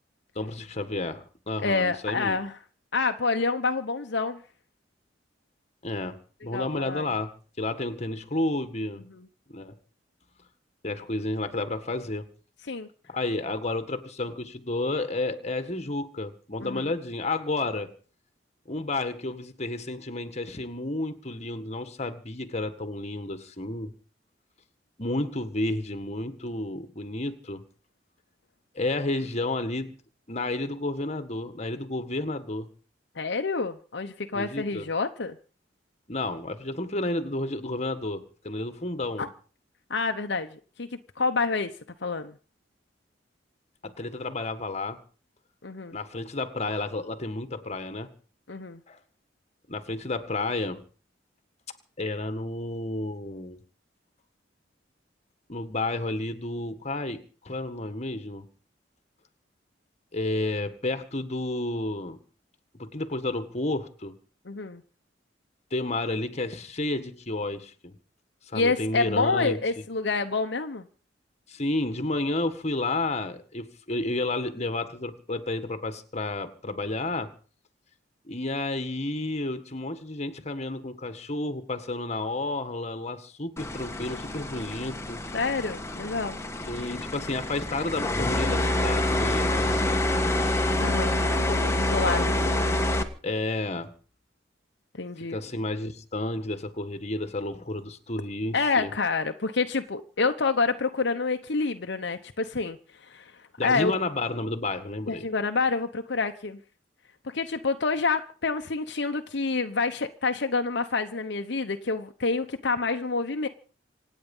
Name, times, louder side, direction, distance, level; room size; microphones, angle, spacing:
voice 1, 0.3-2.4 5.8-6.2 6.4-7.3 7.6-9.0 9.5-9.7 10.8-12.3 13.1-17.9 18.7-23.9 25.0-27.6 28.7-29.9 30.3-32.7 34.3-34.9 36.1-39.3 43.8-45.0 45.9-48.1 48.9-49.0 49.7-50.8 52.0-53.6 55.5-58.5 60.1-62.2 62.8-64.1 65.7-67.9 68.5-69.8 71.5-77.3 78.2-85.2 86.7-90.0 92.0-92.5 93.2-93.9 95.2-98.9 103.6-105.2, left 2 dB, 35° left, 1.8 m, -31 dB
voice 2, 1.6-2.6 2.9-4.4 6.5-7.0 9.1-9.2 12.7-12.9 16.6-16.9 33.2-35.4 39.2-39.3 39.9-40.9 41.2-41.7 42.0-42.4 45.6-46.0 48.5-48.8 64.5-64.8 68.5-70.9 85.3-86.4 90.8-92.8 95.0-95.4 98.5-103.9 105.1-106.6 107.2-113.5, left 4 dB, 65° left, 1.0 m, -28 dB
sound 1, 83.6-93.0, left 1 dB, 15° left, 1.6 m, -27 dB
26.0 x 9.4 x 5.5 m
head